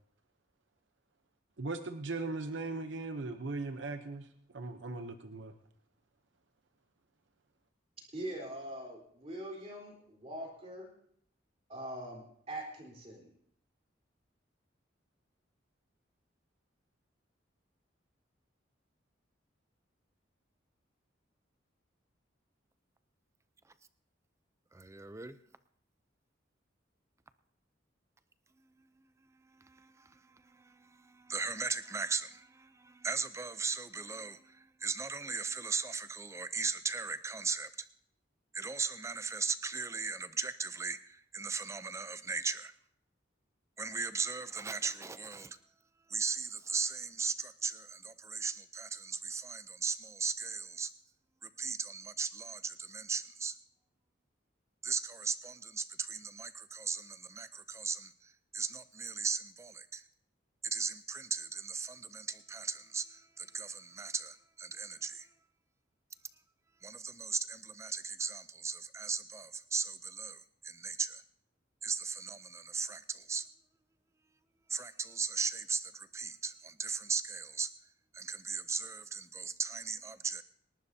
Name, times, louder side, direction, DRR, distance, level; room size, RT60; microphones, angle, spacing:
voice 1, 1.6-4.3 4.5-5.5, right 3 dB, 70° right, 7 dB, 0.8 m, -38 dB
voice 2, 8.1-10.9 11.7-12.2 12.5-13.3, right 1 dB, 30° right, -1 dB, 3.9 m, -42 dB
voice 3, 24.7-25.4 28.8-37.9 38.5-42.7 43.8-45.6 46.1-50.9 51.4-53.6 54.8-60.0 60.6-65.3 66.8-71.2 71.8-73.5 74.7-80.4, right 5 dB, 15° right, 13 dB, 0.5 m, -37 dB
27.0 x 12.0 x 2.8 m, 0.66 s
head